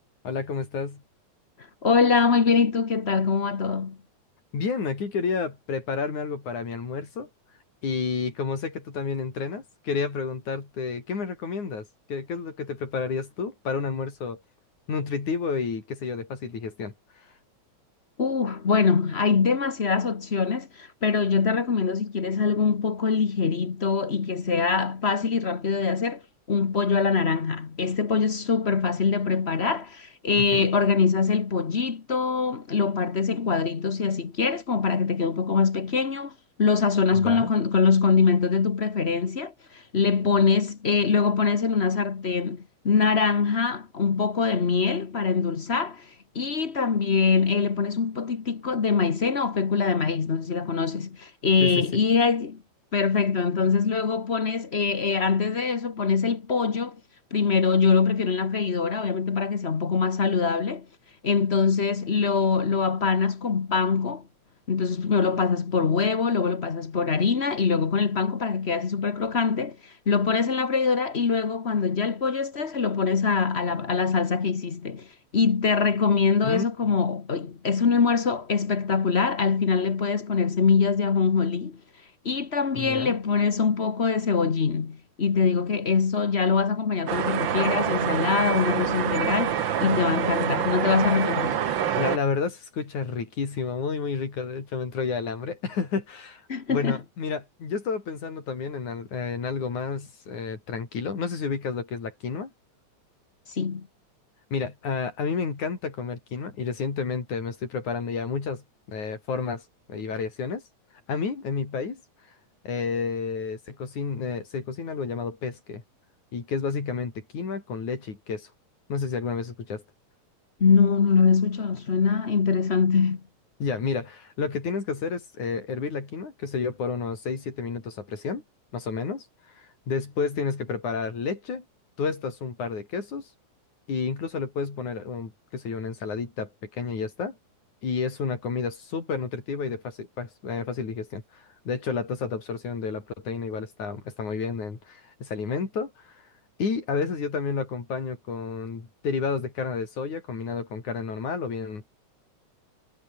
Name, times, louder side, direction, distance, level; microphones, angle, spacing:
voice 1, 0.2-1.0 4.5-7.3 7.8-14.4 14.9-17.3 30.4-30.7 37.1-37.5 51.6-51.9 76.4-76.6 82.8-83.1 92.0-96.4 96.7-102.5 104.5-109.6 109.9-110.6 111.1-112.0 112.6-115.8 116.3-118.5 118.9-119.8 123.6-128.4 128.7-129.3 129.6-131.6 132.0-133.3 133.9-137.4 137.8-146.1 146.6-152.0, left 5 dB, 85° left, 5.9 m, -30 dB
voice 2, 1.8-4.0 18.2-26.2 26.5-36.3 36.6-46.1 46.3-52.6 52.9-57.0 57.3-60.9 61.2-64.2 64.7-75.1 75.3-81.8 82.2-91.6 96.5-97.0 103.5-103.9 120.6-123.2, left 5 dB, 55° left, 0.7 m, -23 dB
sound 1, 87.1-92.2, right 9 dB, 50° right, 1.6 m, -26 dB
omnidirectional pair, 3.3 m